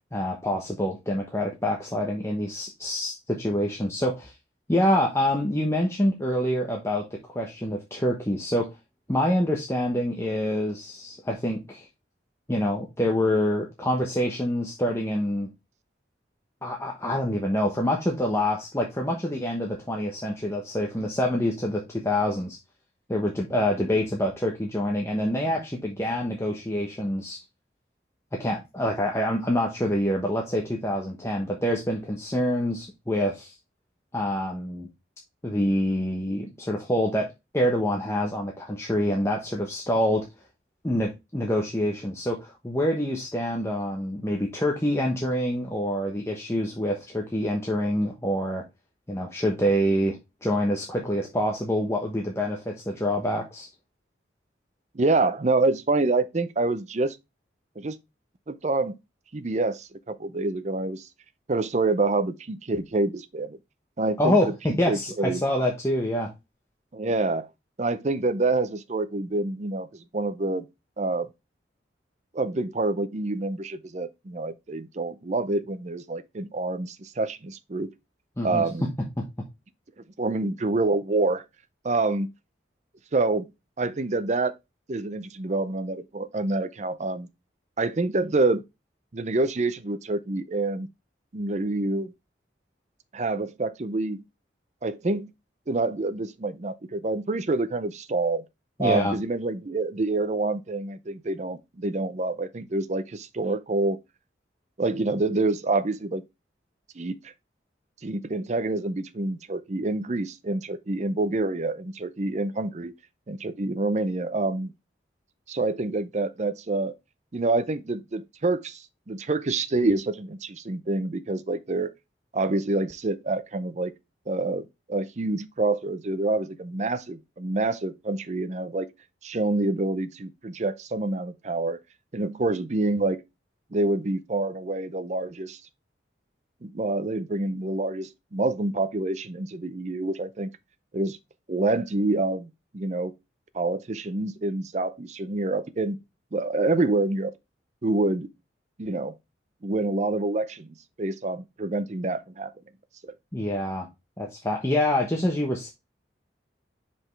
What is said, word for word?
uh, possible Democratic backsliding in these situations. So yeah, um, you mentioned earlier about the question of Turkey. So my understanding is, I think, you know, there were conversations starting in, I, I don't even know, for much of the last, like for much of the end of the twentieth century, let's say from the seventies to the two thousands, there were de uh, debates about Turkey joining, and then they actually began negotiations. I can't, like, I, I'm, I'm not sure the year, but let's say two thousand ten, but there's been concerns with um, the sort of hold that Erdogan has on the country, and that sort of stalled ne negotiations. So where do you stand on maybe Turkey entering, or the issues with Turkey entering, or, you know, should they join as quickly as possible? What would be the benefits, the drawbacks? Yeah, no, it's funny. I think I was just, I just flipped on P B S a couple of days ago. I was heard a story about how the P K K disbanded. And I think oh, the P K K, yes, I saw that too. Yeah. Yeah. And I think that that has historically been, you know, because one of the, uh, a big part of like E U membership is that, you know, they don't love it when there's like an armed secessionist group mm-hmm. um, forming guerrilla war. Um, so I think that that is an interesting development on that on that account. Um, I think that the the negotiations with Turkey and the E U have effectively, I think, and I, this might not be correct, but I'm pretty sure they're kind of stalled. Yeah. Because um, you mentioned like the, the Erdogan thing. I think they don't they don't love. I think there's like historical, like you know, there, there's obviously like deep, deep antagonism between Turkey and Greece, and Turkey and Bulgaria, and Turkey and Hungary, and Turkey and Romania. Um, so I think like that that's uh you know I think that the Turks the Turkish state is such an interesting thing because like they're obviously like sit at kind of like uh, a huge crossroads. They're, they're obviously like a massive a massive country and have like shown the ability to project some amount of power. And of course, being like they would be far and away the largest. Uh, they'd bring in the largest Muslim population into the E U, which I think there's plenty of you know politicians in Southeastern Europe and uh, everywhere in Europe who would you know win a lot of elections based on preventing that from happening. Let's say. Yeah, that's fa- Yeah, just as you were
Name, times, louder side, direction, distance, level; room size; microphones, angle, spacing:
voice 1, 0.1-4.3 4.7-8.7 9.1-11.8 12.5-15.5 16.6-22.6 23.1-27.4 28.3-33.5 34.1-34.9 35.4-37.3 37.5-40.3 40.8-48.6 49.1-53.7 64.2-66.3 78.4-78.7 79.2-79.3 98.8-99.2 153.3-153.9 154.2-155.7, left 1 dB, 15° left, 1.1 m, -26 dB
voice 2, 54.9-57.2 57.8-58.0 58.5-59.0 59.3-61.1 61.5-63.6 64.0-64.4 64.7-65.4 66.9-67.5 67.8-70.7 71.0-71.3 72.3-77.9 78.4-78.9 80.2-81.4 81.8-82.3 83.1-83.5 83.8-84.5 84.9-87.3 87.8-88.6 89.1-90.9 91.3-92.1 93.1-94.2 94.8-95.3 95.7-98.4 98.8-104.0 104.8-106.2 107.0-107.3 108.0-112.9 113.3-114.7 115.5-116.9 117.3-121.9 122.3-123.9 124.3-128.9 129.2-131.8 132.1-133.2 133.7-135.6 136.6-140.5 140.9-141.2 141.5-143.1 143.5-146.0 146.3-147.3 147.8-148.3 148.8-149.1 149.6-152.5 153.0-153.1, right 2 dB, 40° right, 0.5 m, -27 dB
5.8 x 5.2 x 3.2 m
head